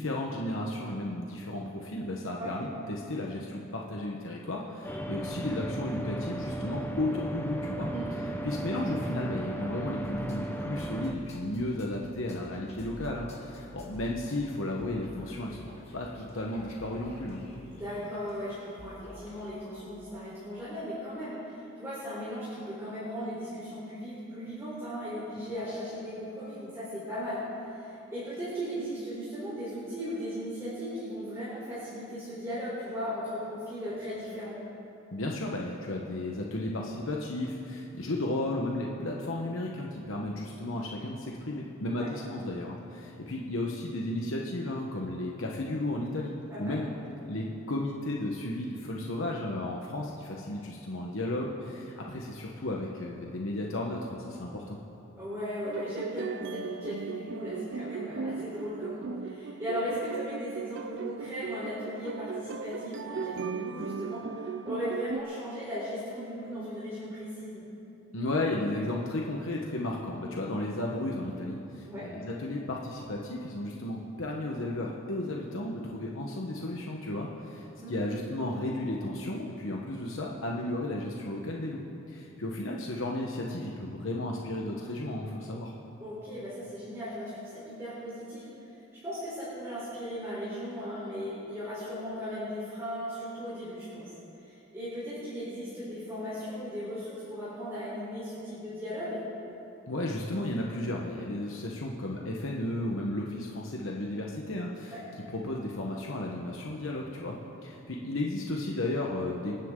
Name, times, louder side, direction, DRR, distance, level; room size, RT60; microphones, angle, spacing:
voice 1, 0.0-7.9 8.4-15.6 15.9-17.4 35.1-46.9 47.2-54.8 68.1-85.7 99.9-105.0 105.3-109.5, left 1 dB, 65° left, -1 dB, 1.2 m, -34 dB
sound 1, 4.8-11.1, right 1 dB, 10° left, 0.8 m, -35 dB
sound 2, 10.0-19.5, left 1 dB, 30° left, 2.1 m, -49 dB
voice 2, 17.6-34.6 41.9-42.1 46.5-46.8 55.2-67.6 71.9-72.1 77.8-78.2 86.0-94.1 94.4-99.2 104.9-105.0, equal, 15° right, -11 dB, 3.8 m, -37 dB
sound 3, 55.6-65.2, right 5 dB, 55° right, 0.4 m, -37 dB
27.0 x 9.7 x 3.8 m, 2.9 s
head